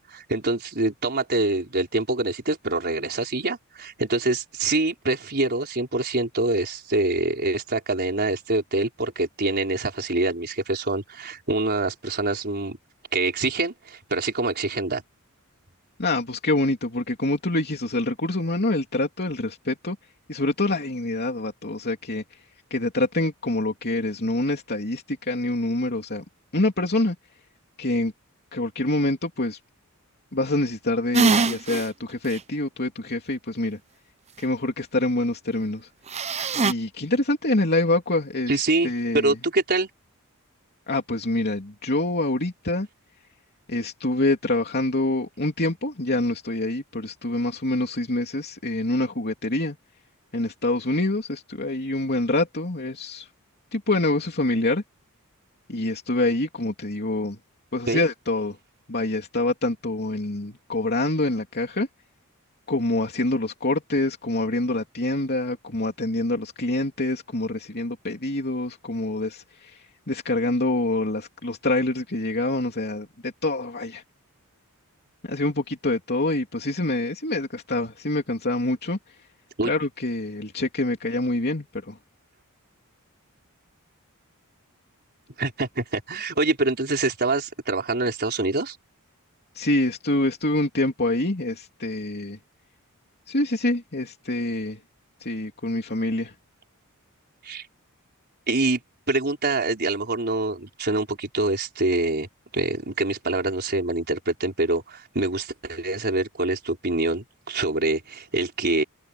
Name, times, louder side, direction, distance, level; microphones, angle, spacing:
voice 1, 0.0-12.8 13.1-15.0 38.5-39.9 57.9-58.0 79.6-79.7 85.4-88.8 97.4-97.7 98.5-98.8 99.1-102.3 102.5-108.8, right 2 dB, 50° right, 4.7 m, -25 dB
voice 2, 16.0-20.0 20.3-22.2 22.7-26.2 26.5-27.1 27.8-28.1 28.5-29.6 30.3-33.8 34.4-35.9 36.6-39.3 40.9-42.9 43.7-49.8 50.3-53.3 53.7-54.8 55.7-57.4 57.7-58.6 58.9-61.9 62.7-74.0 75.2-79.0 79.6-82.0 89.5-92.4 93.3-94.8 95.2-96.3, left 2 dB, 50° left, 3.1 m, -26 dB
sound 1, 31.1-31.9 32.3-32.4 36.1-36.7, right 4 dB, 30° right, 0.8 m, -21 dB
head